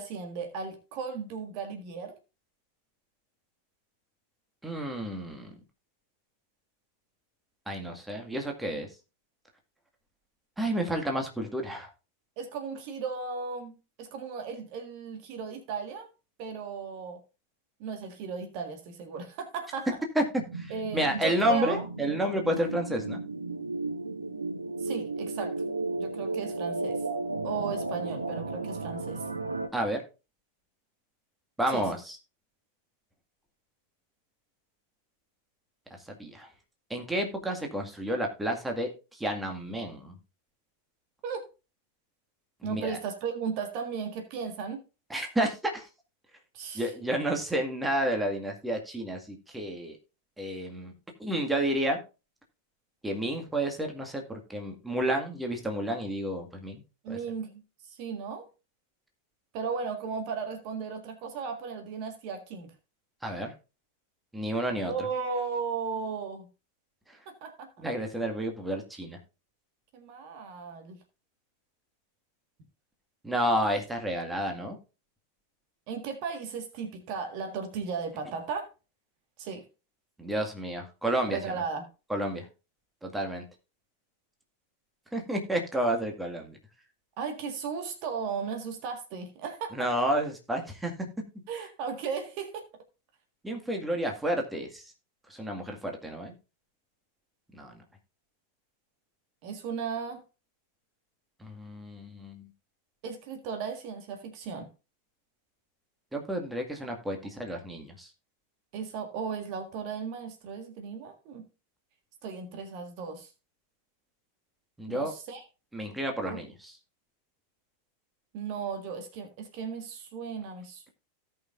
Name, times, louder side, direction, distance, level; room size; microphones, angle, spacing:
voice 1, 0.0-2.2 12.4-16.1 16.4-17.2 17.8-19.9 20.7-21.9 24.8-25.6 26.0-27.0 27.4-29.2 31.7-31.8 41.2-41.5 42.6-44.8 46.5-46.9 57.0-57.6 57.9-58.5 59.5-62.7 64.7-66.5 67.3-67.7 69.9-71.0 75.9-78.7 79.4-79.6 81.3-81.9 87.2-89.7 91.5-92.7 99.4-100.2 103.0-104.7 108.7-111.5 112.2-113.3 114.9-115.4 116.2-116.4 118.3-120.9, right 5 dB, 45° right, 1.7 m, -36 dB
voice 2, 4.6-5.6 7.7-8.9 10.6-11.9 20.2-20.3 20.5-23.2 29.7-30.0 31.6-32.2 36.0-36.5 36.9-40.2 42.6-43.0 45.1-45.9 46.7-50.0 50.4-50.9 51.2-52.0 53.0-57.2 63.2-63.5 64.3-64.9 67.8-69.2 73.2-74.8 80.2-81.5 82.1-82.5 83.0-83.4 85.1-86.6 89.7-90.9 93.4-94.9 95.3-96.3 97.5-97.8 101.4-102.5 106.1-108.1 114.8-115.1 115.7-116.7, right 1 dB, 5° right, 2.0 m, -31 dB
sound 1, 20.4-29.7, right 3 dB, 75° right, 1.1 m, -34 dB
17.0 x 5.8 x 2.6 m
figure-of-eight pair, 90°, 0 cm